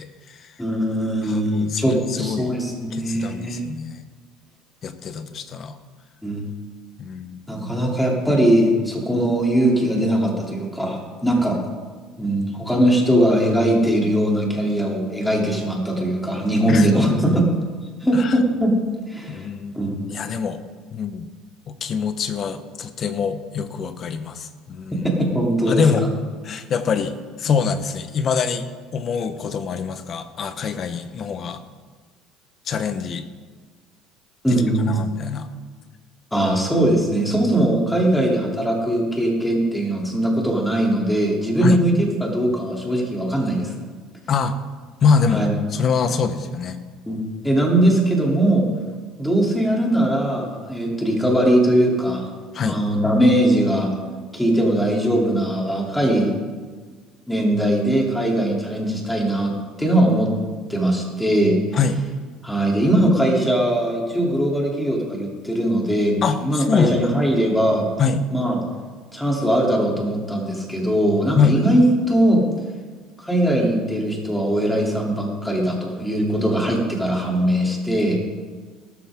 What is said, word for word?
うーん、そうです。すごい決断ですよね。やってたとしたら。うん。なかなかやっぱりそこの勇気が出なかったというか、なんか、うん、他の人が描いているようなキャリアを描いてしまったというか、日本での。うん、いや、でも、うん、お気持ちはとてもよくわかります。うん、本当あ、でですか。も、やっぱりそうなんですね。未だに思うこともありますか？あ、海外の方がチャレンジうん。できるかな、みたいな。ああ、そうですね。そもそも海外で働く経験っていうのは積んだことがないので、自分はい。に向いているかどうかは正直わかんないです。あ、まあでも、はい。それはそうですよね。で、なんですけども、どうせやるなら、えっと、リカバリーというか、はい。あの、ダメージが効いても大丈夫な若い年代で海外にチャレンジしたいなっていうのは思ってまして、はい。はい。で、今の会社、一応グローバル企業とか言ってるので、あ、今の会社にそうなんですね。入れば、はい。まあ、チャンスはあるだろうと思ったんですけど、なんか意はい。外と海外に行ってる人はお偉いさんばっかりだということが入ってから判明して、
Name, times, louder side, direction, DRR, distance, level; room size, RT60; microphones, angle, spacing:
voice 1, 0.0-0.5 1.2-2.5 2.9-4.0 4.8-5.8 7.0-7.4 11.3-11.4 16.7-17.1 18.1-18.4 19.3-20.6 20.9-21.3 21.7-25.1 25.7-26.0 26.4-31.6 32.7-33.2 34.5-34.6 34.9-35.5 41.6-41.8 44.3-44.6 45.0-46.8 52.5-52.8 61.7-62.0 66.2-67.3 68.0-68.2 71.4-71.6, left 6 dB, 40° left, 10 dB, 1.1 m, -24 dB
voice 2, 0.6-3.6 6.2-6.6 7.5-11.6 12.2-17.5 18.0-18.7 19.1-19.4 19.7-20.1 25.3-25.8 34.4-35.0 36.3-43.7 45.3-45.6 47.1-48.7 49.2-52.3 52.6-53.9 54.3-56.3 57.3-60.3 60.7-61.6 62.4-67.9 68.3-68.6 69.1-72.4 73.2-78.2, right 1 dB, 5° left, -2 dB, 3.2 m, -20 dB
18.0 x 13.5 x 3.7 m, 1.5 s
cardioid pair, 120°, 0 cm